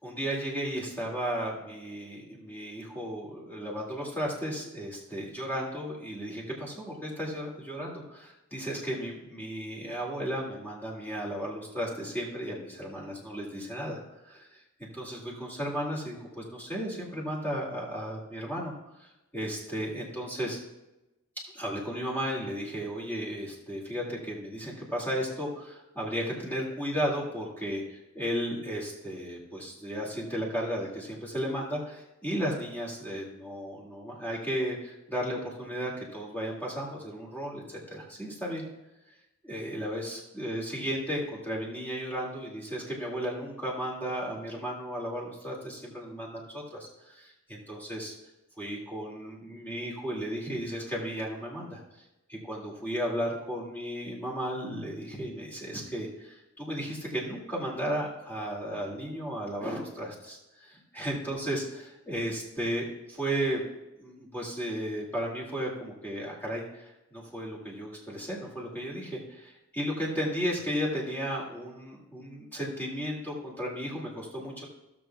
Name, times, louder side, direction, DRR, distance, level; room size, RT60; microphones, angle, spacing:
voice 1, 0.0-14.0 14.2-18.7 19.0-19.1 19.3-20.6 21.5-38.6 39.4-48.1 48.6-51.8 52.3-63.6 64.0-74.7, equal, 10° left, -4 dB, 2.2 m, -34 dB
16.0 x 7.3 x 2.3 m, 0.98 s
head